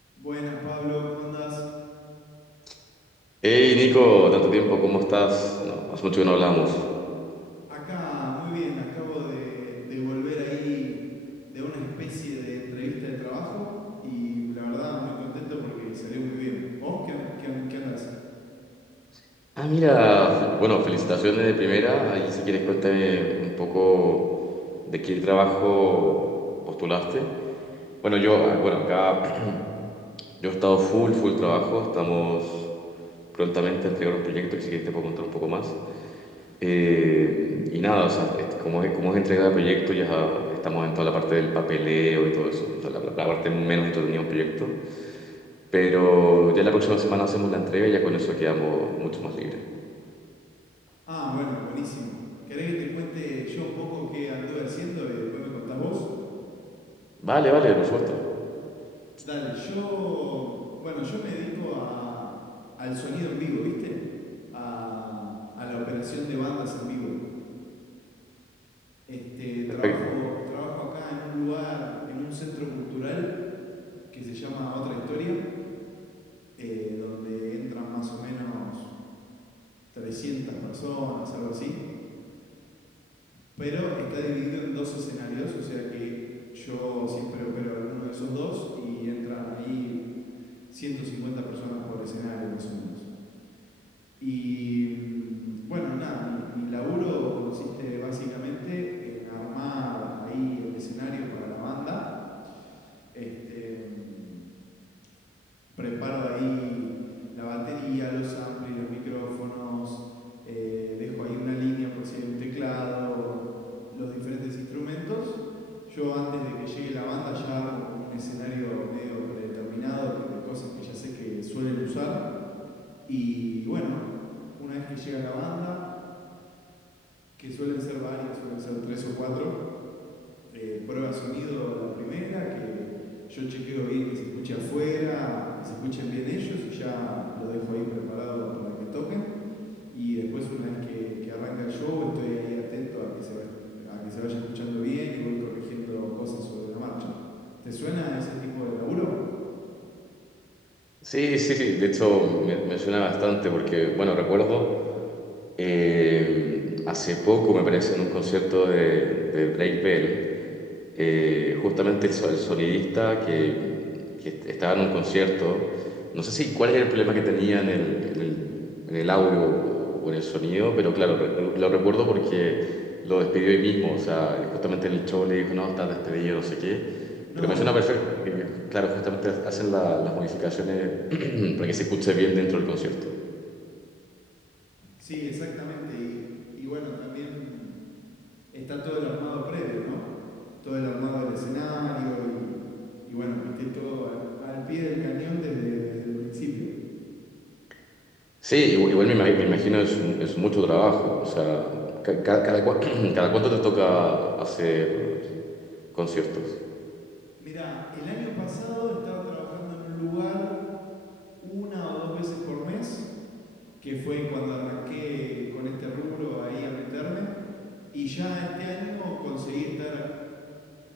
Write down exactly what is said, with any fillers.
Buenas, Pablo, ¿cómo andás? Hey Nico, tanto tiempo, ¿cómo estás? No, hace mucho que no hablamos. Acá, muy bien, acabo de, de volver ahí de una especie de entrevista de trabajo y la verdad muy contento porque salió muy bien. ¿Vos qué, qué, qué andás? Ah, mira, bueno, felicitaciones de primera. Ahí si quieres cuéntame un poco de qué trabajo postulaste. Bueno, yo, ah, bueno, acá yo he estado full, full trabajo. Estamos prontamente a entregar un proyecto que si quieres te puedo contar un poco más. Eh, y nada, o sea, es- como es, como es entrega de proyecto, ya estamos en toda la parte del papeleo y todo eso, o sea, la, la parte menos entretenida de un proyecto. Pero ya la próxima semana hacemos la entrega y ya con eso quedamos mucho más libres. Ah, bueno, buenísimo. ¿Querés que te cuente yo un poco qué anduve haciendo y después me contás vos? Vale, vale, por supuesto. Dale, yo, bueno, yo me dedico a, al sonido en vivo, ¿viste? A, a la operación de bandas en vivo. Este, Perfecto. trabajo, trabajo acá en un lugar, en un centro cultural que se llama Otra Historia, eh, donde entran más o menos trescientas personas, algo así. Pero está dividido en dos escenarios, o sea que yo siempre opero alguno de esos dos y entran ahí ciento cincuenta personas por escenario más o menos. Y mm, bueno, nada, mi, mi laburo consiste básicamente en armar ahí el escenario para la banda. Este, Preparo ahí la batería, los amplis, los micrófonos, eh, dejo ahí una línea por si hay un teclado, los diferentes instrumentos. Yo antes de que llegue la banda ya hago como un escenario medio predeterminado de cosas que ya sé que suelen usar. Y bueno, una vez que llega la banda, que suelen ser varias, suelen ser tres o cuatro, eh, prueba sonido la primera, que yo chequeo bien que se escuche afuera, que se escuchen bien ellos y ya lo dejo ahí preparado para que toquen. Y después una vez que, que arranca el show estoy ahí atento a que, se vaya, a que se vaya escuchando bien y voy corrigiendo cosas sobre la marcha. ¿Te suena ese tipo de laburo? Sí, sí, sí, de hecho me, me suena bastante porque, bueno, recuerdo eh, hace poco me parece en un concierto de, de Drake Bell, eh, justamente el, so- el sonidista que, que estaba en un concierto, no sé si cuál era el problema que tenía en el, en el, en el audio o en el sonido, pero claro, re- lo recuerdo porque lo despidió ahí mismo, o sea, justamente en el show le dijo, no, estás despedido, no sé qué, pero me suena No, perfecto, porque, claro, justamente hacen la- las modificaciones para que se escuche bien dentro del concierto. sí, exactamente. Y, y bueno, también está todo el armado previo, ¿no? Todo el armado del escenario y, y bueno, viste todo al, al pie del cañón desde, desde el principio. Sí, igual, igual me, imag- me imagino es, un- es mucho trabajo, o sea, ca- ca- cada, cua- cada cuánto te toca hacer conciertos. Mira, el año pasado estaba trabajando en un lugar una o dos veces por mes, que fue cuando arranqué con este rubro ahí a meterme, y ya este año conseguí estar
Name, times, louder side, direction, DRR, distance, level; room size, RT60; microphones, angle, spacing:
voice 1, 0.2-1.6 7.7-11.0 11.5-13.8 14.0-18.1 51.1-52.2 52.5-56.0 59.2-62.3 62.8-64.0 64.5-67.2 69.1-73.3 74.1-75.4 76.6-78.9 79.9-81.8 83.6-86.1 86.5-90.0 90.7-93.0 94.2-102.0 102.4-102.7 103.1-104.5 105.8-106.9 107.3-110.0 110.4-113.4 113.9-115.4 115.9-122.2 123.1-124.0 124.6-125.8 127.4-129.5 130.5-132.9 133.3-139.3 139.9-143.5 143.8-147.1 147.6-149.1 177.3-177.7 184.8-186.2 186.6-187.7 188.5-190.0 190.6-192.6 193.1-196.7 207.4-210.5 211.4-213.0 213.8-217.3 217.9-220.0, left 1 dB, 45° left, -2 dB, 1.0 m, -32 dB
voice 2, 3.4-6.8 19.6-24.2 24.9-26.3 26.7-27.3 28.0-29.7 30.4-32.6 33.4-35.7 36.6-45.3 45.7-49.6 57.2-58.2 69.8-69.9 151.0-154.7 155.6-160.2 161.0-163.9 164.2-165.7 166.1-172.8 173.0-176.8 177.4-183.0 198.4-205.2 205.9-206.5, equal, 5° left, 1 dB, 0.5 m, -23 dB
6.6 x 6.2 x 3.2 m, 2.6 s
head